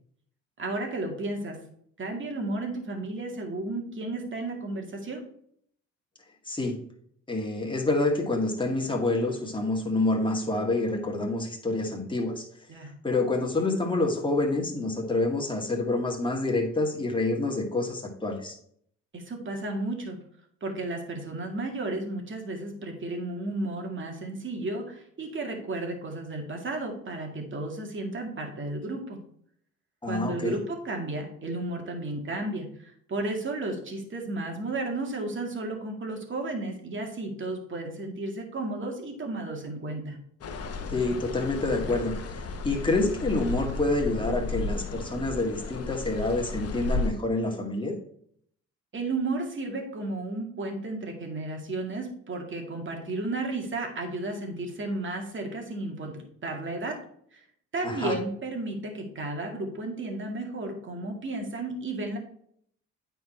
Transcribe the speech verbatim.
Ahora que lo piensas, ¿cambia el humor en tu familia según quién está en la conversación? Sí, eh, es verdad que cuando están mis abuelos usamos un humor más suave y recordamos historias antiguas, Ya. pero cuando solo estamos los jóvenes nos atrevemos a hacer bromas más directas y reírnos de cosas actuales. Eso pasa mucho, porque las personas mayores muchas veces prefieren un humor más sencillo y que recuerde cosas del pasado para que todos se sientan parte del grupo. Ah, Cuando el ok. grupo cambia, el humor también cambia. Por eso los chistes más modernos se usan solo con los jóvenes y así todos pueden sentirse cómodos y tomados en cuenta. Sí, totalmente de acuerdo. ¿Y crees que el humor puede ayudar a que las personas de distintas edades se entiendan mejor en la familia? El humor sirve como un puente entre generaciones porque compartir una risa ayuda a sentirse más cerca sin importar la edad. También Ajá. permite que cada grupo entienda mejor cómo piensan y ven la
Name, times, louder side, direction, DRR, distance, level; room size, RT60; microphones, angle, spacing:
voice 1, 0.6-1.6 2.0-5.2 12.7-12.9 19.1-20.2 20.6-29.2 30.1-40.2 48.9-57.0 57.3-57.4 57.7-62.2, right 2 dB, 40° right, 3 dB, 2.2 m, -33 dB
voice 2, 7.3-12.4 13.0-18.5 30.0-30.6 40.9-48.0 57.8-58.2, left 2 dB, 15° left, 1 dB, 2.0 m, -27 dB
sound 1, 40.4-47.1, left 3 dB, 55° left, 1.1 m, -33 dB
9.0 x 4.6 x 4.4 m, 0.64 s
cardioid pair, 90°, 30 cm